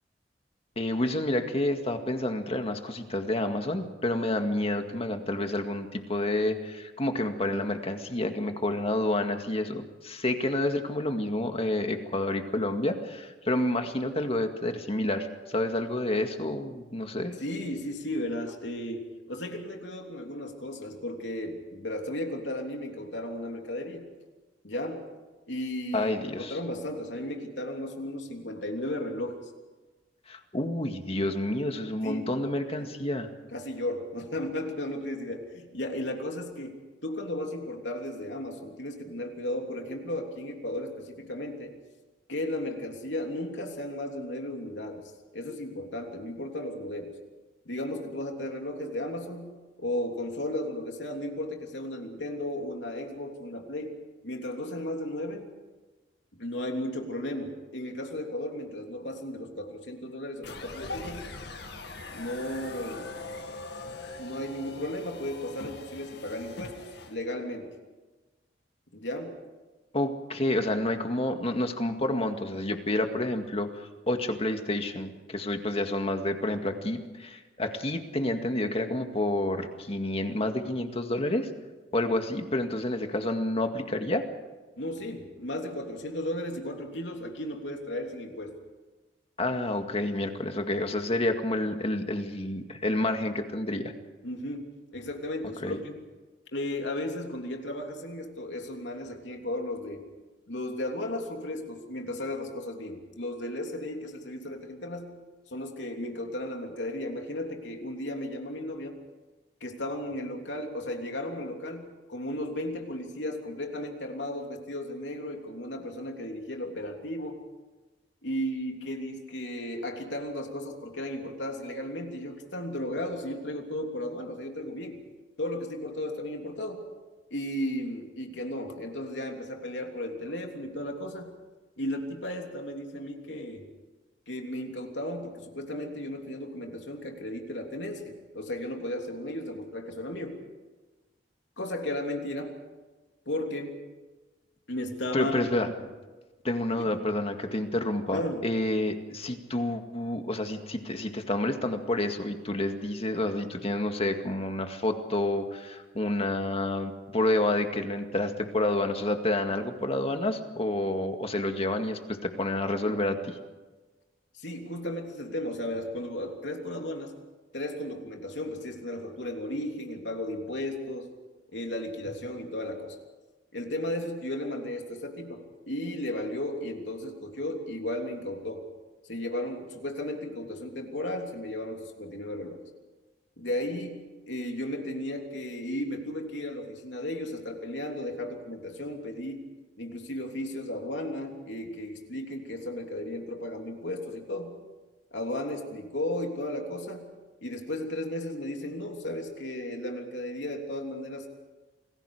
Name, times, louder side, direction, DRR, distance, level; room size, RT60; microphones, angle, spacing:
voice 1, 0.8-17.3 25.9-26.6 30.3-33.3 69.9-81.5 81.9-84.2 89.4-93.9 95.6-95.8 145.1-145.7 146.4-163.4, left 1 dB, 35° left, 5 dB, 2.0 m, -29 dB
voice 2, 17.4-24.1 24.6-25.1 25.5-26.1 26.4-29.5 32.0-32.3 32.8-32.9 33.5-36.8 37.0-41.7 42.3-47.1 47.6-54.0 54.2-55.5 56.4-61.3 62.1-63.1 64.2-67.7 68.9-69.4 84.8-88.6 94.2-95.9 96.5-100.1 100.5-105.1 105.5-109.0 109.6-117.4 118.2-125.0 125.4-126.8 127.3-131.4 131.8-133.6 134.3-140.4 141.6-142.5 143.2-143.8 144.7-145.4 145.8-145.9 146.8-146.9 148.1-148.4 164.3-167.1 167.5-171.1 171.5-173.0 173.5-178.6 179.1-182.6 183.4-189.4 189.8-194.6 195.1-197.1 197.4-201.3, left 1 dB, 85° left, 2 dB, 3.2 m, -35 dB
Electronic Powerup, 60.4-67.1, left 3 dB, 65° left, 2.2 m, -42 dB
28.5 x 20.0 x 5.0 m, 1.2 s
head